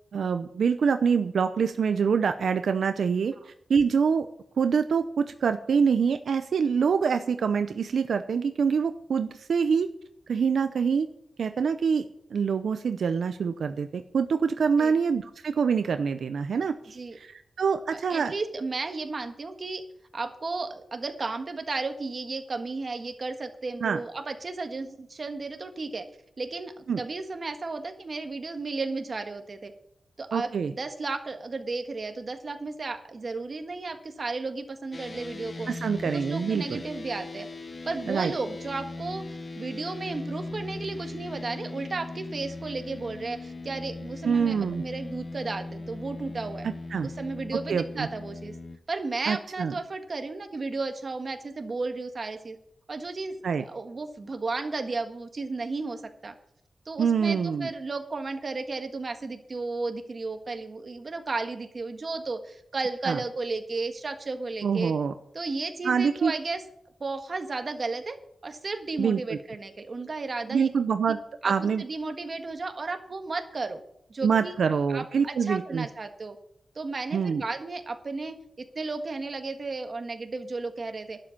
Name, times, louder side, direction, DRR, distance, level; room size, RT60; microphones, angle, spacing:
voice 1, 0.1-3.3 3.7-4.3 4.6-9.9 10.3-11.1 11.4-12.1 12.3-18.3 23.8-24.0 26.9-27.0 30.3-30.7 35.7-36.8 38.1-38.3 44.2-44.8 46.6-47.1 47.7-48.1 49.3-49.7 53.4-53.6 57.0-57.7 63.0-63.2 64.6-65.1 65.8-66.3 69.0-69.4 70.5-71.2 71.4-71.8 74.2-75.9 77.1-77.4, right 6 dB, 80° right, 9 dB, 0.7 m, -25 dB
voice 2, 16.9-17.2 17.9-19.8 20.1-26.0 26.4-29.7 30.2-35.7 36.1-37.5 37.8-46.7 47.0-48.6 48.9-52.6 52.9-53.3 53.6-56.3 56.8-64.9 65.3-66.6 67.0-68.2 68.4-70.7 71.4-73.8 74.1-74.5 74.9-76.4 76.7-81.2, right 3 dB, 40° right, 6 dB, 1.6 m, -34 dB
Dist Chr E oct, 34.9-48.8, left 2 dB, 35° left, 1.0 m, -39 dB
12.0 x 7.7 x 8.5 m, 0.70 s
wide cardioid pair, 140°, 0 cm